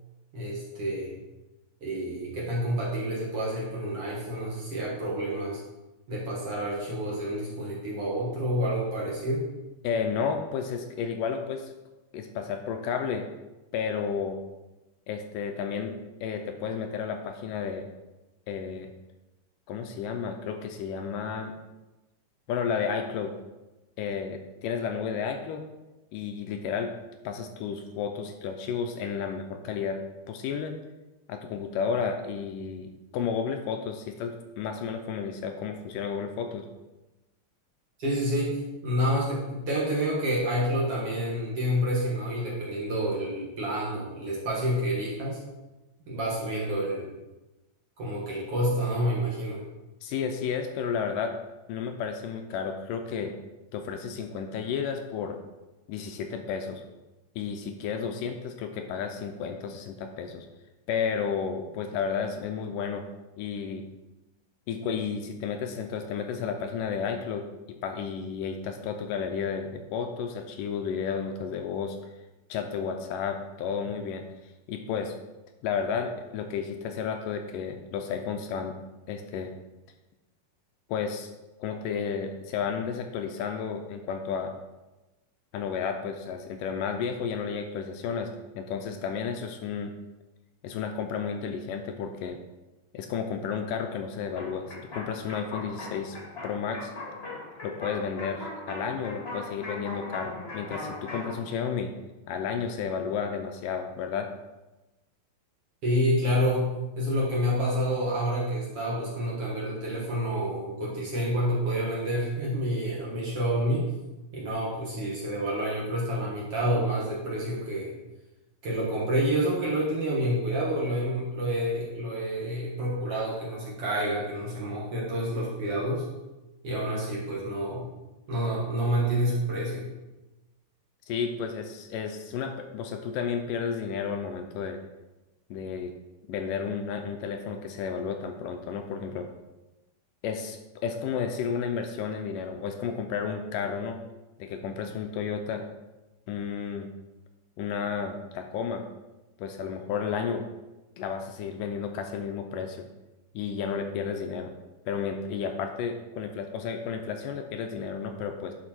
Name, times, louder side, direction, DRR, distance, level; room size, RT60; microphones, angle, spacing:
voice 1, 0.3-1.2 1.8-5.6 6.1-9.5 38.0-38.6 38.8-45.4 46.1-47.1 48.0-49.6 105.8-113.9 114.3-117.9 118.6-126.0 126.6-127.9 128.3-129.9, equal, 50° right, -5 dB, 2.0 m, -28 dB
voice 2, 9.8-11.7 12.1-13.3 13.7-14.4 15.1-17.8 18.5-18.9 19.7-21.5 22.5-23.3 24.0-25.6 26.1-26.9 27.2-30.0 30.3-30.8 31.3-36.7 50.0-51.3 51.7-53.4 53.7-55.4 55.9-56.8 57.4-60.5 60.9-63.1 63.4-63.9 64.7-72.0 72.5-74.3 74.7-75.1 75.6-78.8 79.1-79.5 80.9-81.3 81.6-84.5 85.5-89.9 90.6-92.4 92.9-96.2 96.4-96.9 97.6-101.9 102.3-104.3 131.1-134.8 135.5-135.9 136.3-139.3 140.2-144.0 144.4-145.6 146.3-146.9 147.6-148.8 149.4-150.5 151.0-152.9 153.4-154.5 154.9-158.5, left 6 dB, 80° left, 5 dB, 2.1 m, -32 dB
sound 1, 94.3-101.3, left 2 dB, 25° left, 1.3 m, -39 dB
11.0 x 5.0 x 4.4 m, 1.1 s
omnidirectional pair, 4.2 m